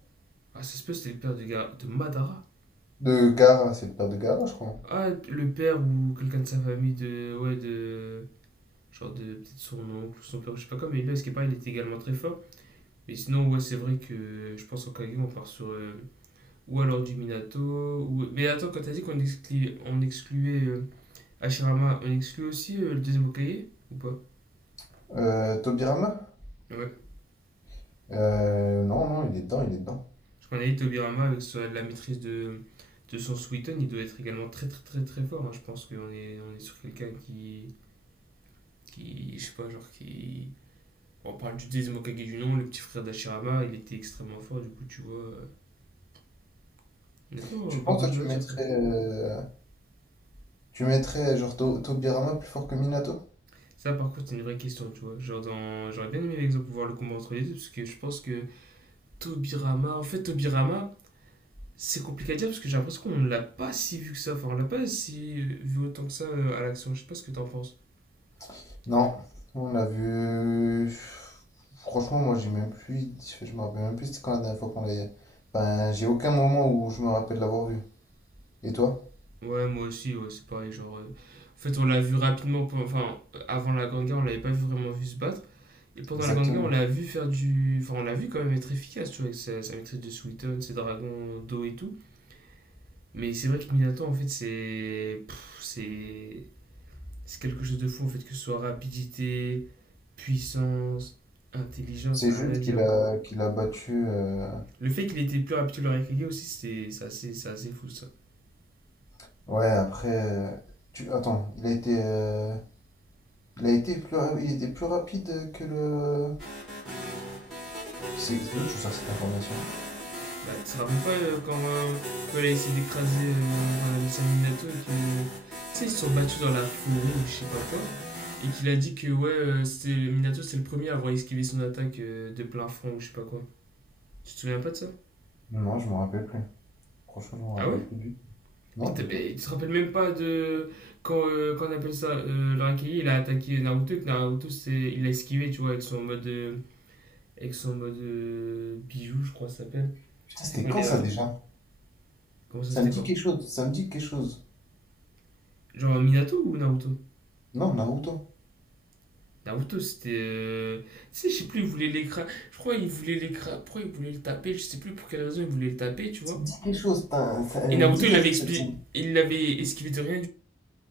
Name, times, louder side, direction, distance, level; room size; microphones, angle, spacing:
voice 1, 0.5-2.4 4.9-8.3 9.0-12.7 13.1-16.1 16.7-20.9 21.1-24.2 26.7-26.9 30.5-37.7 38.9-40.5 41.2-45.5 47.3-48.6 53.8-58.8 59.2-60.9 61.8-67.7 79.4-92.0 92.3-92.5 93.1-96.5 97.3-99.7 100.2-101.1 101.5-102.9 104.8-108.1 120.4-133.4 134.3-134.9 137.6-137.9 138.8-146.7 147.4-150.0 150.5-151.1 152.5-153.1 155.7-157.0 159.4-166.4 167.7-168.6 168.9-170.3, right 2 dB, 50° right, 0.6 m, -30 dB
voice 2, 3.0-4.8 25.1-26.2 28.1-30.0 47.4-49.5 50.7-53.2 68.4-69.2 69.5-71.3 71.8-75.1 75.5-77.8 78.6-79.0 86.2-86.7 102.1-104.6 109.5-110.6 110.9-112.6 113.6-116.4 118.1-119.6 135.5-136.5 137.1-137.7 138.8-139.2 150.4-151.3 152.7-154.4 157.5-158.2 166.3-168.2, left 1 dB, 15° left, 0.7 m, -27 dB
sound 1, 116.4-128.6, equal, ahead, 1.2 m, -37 dB
3.4 x 2.2 x 3.7 m
head